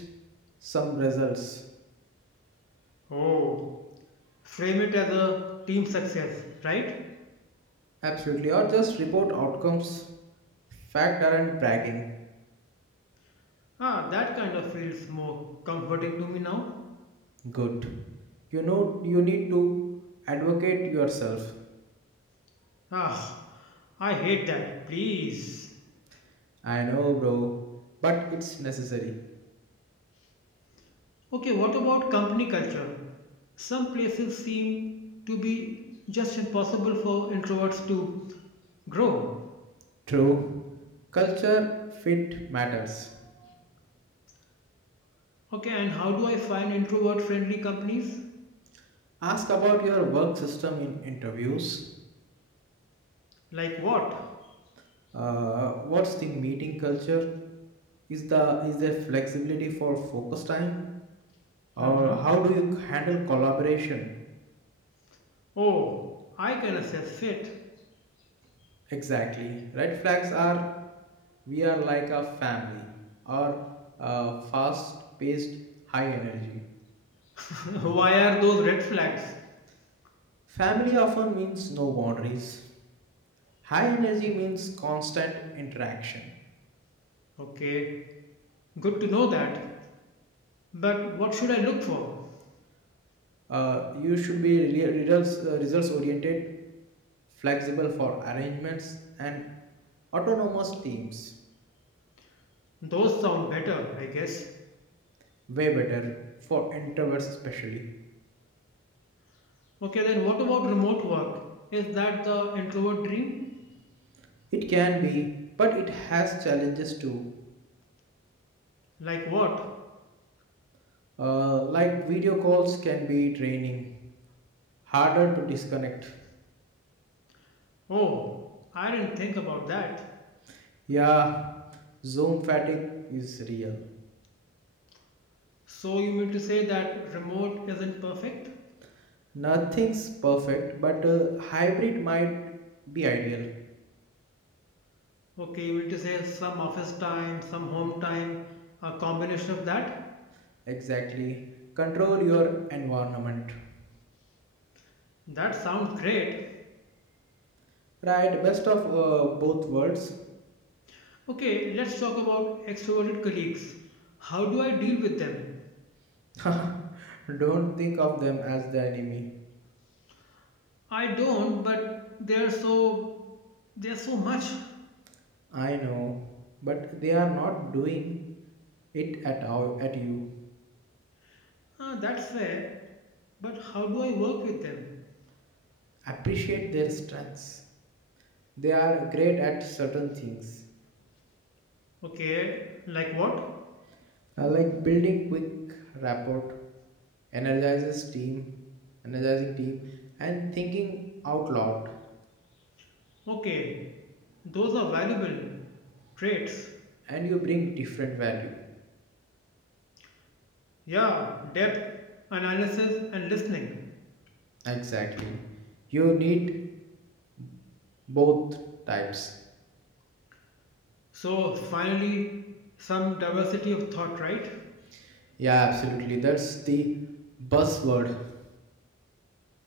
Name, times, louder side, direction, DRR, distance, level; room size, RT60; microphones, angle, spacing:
voice 1, 0.6-1.6 8.0-10.0 10.9-12.0 17.5-17.9 18.5-19.7 20.3-21.5 26.6-27.5 28.0-29.1 40.1-40.5 41.1-41.6 42.1-43.1 43.4-43.5 49.2-51.8 55.1-57.2 58.1-60.8 61.8-64.1 68.9-70.6 71.5-72.8 73.3-73.5 74.0-74.9 75.2-75.5 75.9-76.6 80.5-82.6 83.6-86.3 93.5-96.4 97.4-99.4 100.1-101.3 105.5-106.1 106.5-107.8 114.7-115.3 115.6-117.2 121.2-123.9 124.9-126.1 130.9-131.4 132.0-132.8 133.1-133.8 139.3-142.3 142.9-143.5 150.7-151.4 151.8-153.6 158.0-160.1 166.3-166.7 167.0-169.2 175.5-176.1 176.6-178.2 178.9-180.2 186.0-187.6 188.6-190.4 194.4-195.4 195.9-196.4 197.3-198.5 199.0-199.8 200.2-201.0 201.2-201.8 207.1-208.5 214.6-215.4 215.9-216.4 217.4-217.5 218.1-218.4 218.9-219.3 225.4-226.9 227.4-228.2, right 3 dB, 70° right, 5 dB, 0.4 m, -26 dB
voice 2, 3.1-3.6 4.5-5.4 5.7-6.9 13.8-16.7 22.9-23.3 24.0-25.7 31.3-33.0 33.6-34.8 35.3-35.7 36.1-38.1 38.9-39.3 45.5-48.2 53.5-54.2 61.8-62.2 65.6-66.0 66.4-67.5 77.4-79.3 87.4-87.9 88.8-89.6 90.7-92.1 102.8-104.4 109.8-111.4 111.7-113.3 119.0-119.6 127.9-128.3 128.7-129.9 135.7-138.4 145.4-148.4 148.8-149.9 155.3-156.4 161.3-163.7 164.2-165.4 170.9-171.9 172.2-173.1 173.8-174.6 181.8-182.7 183.4-184.9 192.0-192.6 192.9-193.4 203.3-203.8 204.4-205.5 206.2-206.7 210.9-211.8 212.3-213.7 221.1-222.3 222.8-224.5, left 2 dB, 75° left, 4 dB, 0.5 m, -28 dB
3.3 x 2.7 x 4.5 m, 1.1 s
head